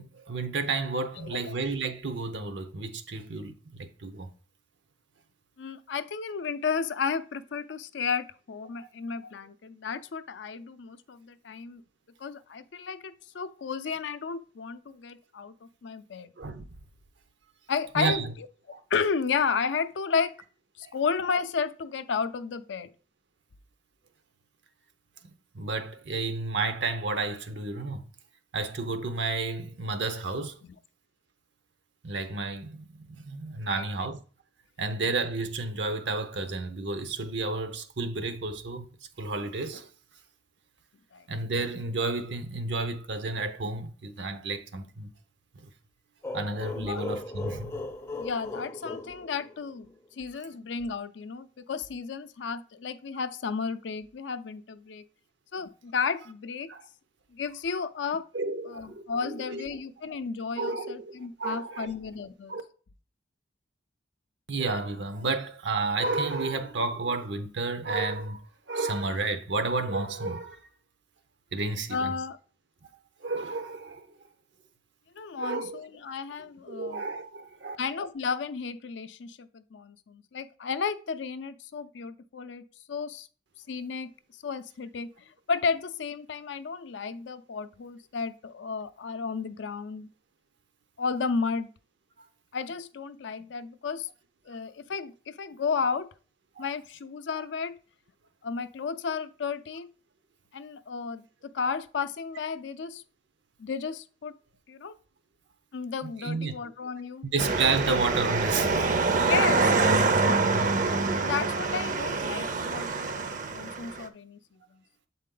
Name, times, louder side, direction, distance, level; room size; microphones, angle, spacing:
voice 1, 0.0-4.3 16.4-16.6 17.9-18.3 18.7-18.8 20.8-21.0 25.5-28.0 28.5-30.6 32.0-34.2 34.8-38.9 39.2-39.9 41.3-45.1 45.5-45.7 46.3-47.7 56.7-56.8 58.3-59.6 60.6-61.9 62.5-62.6 64.5-68.4 68.7-70.7 71.5-72.2 73.2-74.1 75.4-75.8 76.7-77.8 96.6-96.7 106.0-106.5 107.3-109.0 110.1-110.2, right 3 dB, 75° right, 0.8 m, -31 dB
voice 2, 1.2-1.5 5.6-11.8 12.2-16.3 17.7-18.2 18.9-20.3 20.8-22.9 30.6-30.7 33.6-33.9 41.1-41.2 46.8-47.0 48.2-55.0 55.5-56.7 57.3-58.3 58.7-62.6 71.9-72.4 75.2-77.0 77.8-83.3 83.7-84.1 84.4-85.1 85.5-90.1 91.0-91.7 92.5-94.1 94.5-96.1 96.6-97.8 98.4-99.9 100.5-103.0 103.6-104.4 104.7-105.0 105.7-107.2 109.2-114.8, left 5 dB, 80° left, 0.4 m, -33 dB
sound 1, 46.2-49.9, left 2 dB, 15° left, 0.4 m, -37 dB
sound 2, 107.4-114.0, right 3 dB, 45° right, 0.6 m, -25 dB
7.4 x 4.2 x 3.8 m
head